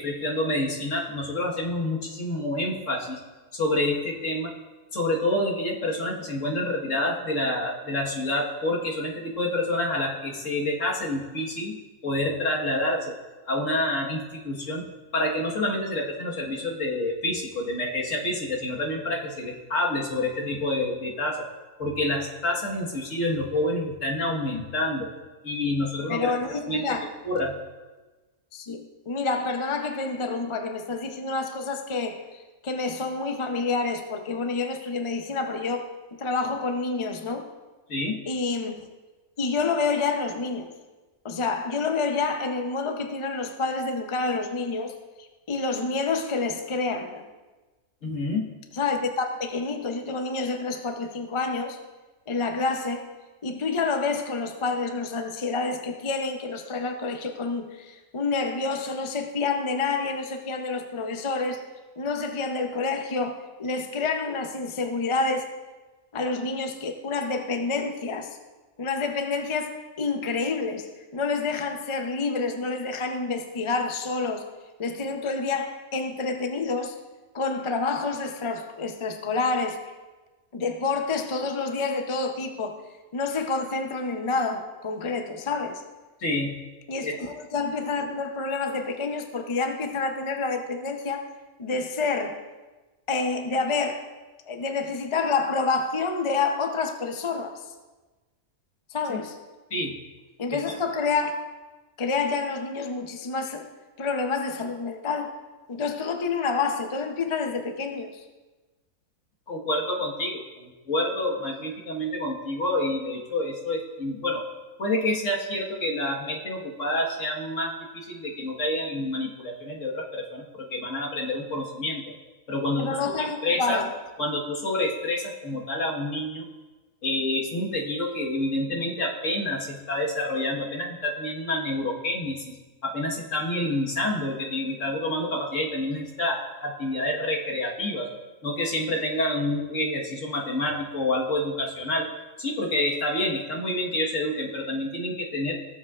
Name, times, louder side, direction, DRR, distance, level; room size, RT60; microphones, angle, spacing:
voice 1, 0.0-3.2 3.5-4.5 4.9-11.8 12.0-13.1 13.5-14.8 15.1-21.5 21.8-25.1 25.4-26.3 26.7-27.0 27.2-27.5 37.9-38.2 48.0-48.4 86.2-86.5 87.0-87.1 99.1-99.2 99.7-99.9 109.5-114.4 114.8-122.0 122.5-123.1 123.4-123.8 124.2-126.4 127.0-132.4 132.8-138.1 138.4-142.1 142.4-145.7, left 1 dB, 60° left, -2 dB, 1.8 m, -28 dB
voice 2, 26.1-27.0 28.5-35.9 36.2-37.5 38.3-38.9 39.4-40.7 41.2-44.9 45.5-47.2 48.7-51.8 52.3-53.1 53.4-61.6 62.0-65.5 66.1-68.4 68.8-74.4 74.8-76.9 77.3-79.8 80.5-82.8 83.1-85.8 86.9-91.3 91.6-92.4 93.1-94.1 94.5-97.6 98.9-99.4 100.4-101.4 102.0-103.7 104.0-105.3 105.7-108.2 122.8-123.9, left 4 dB, 35° left, 5 dB, 0.4 m, -28 dB
16.0 x 7.4 x 2.4 m, 1.2 s
omnidirectional pair, 1.5 m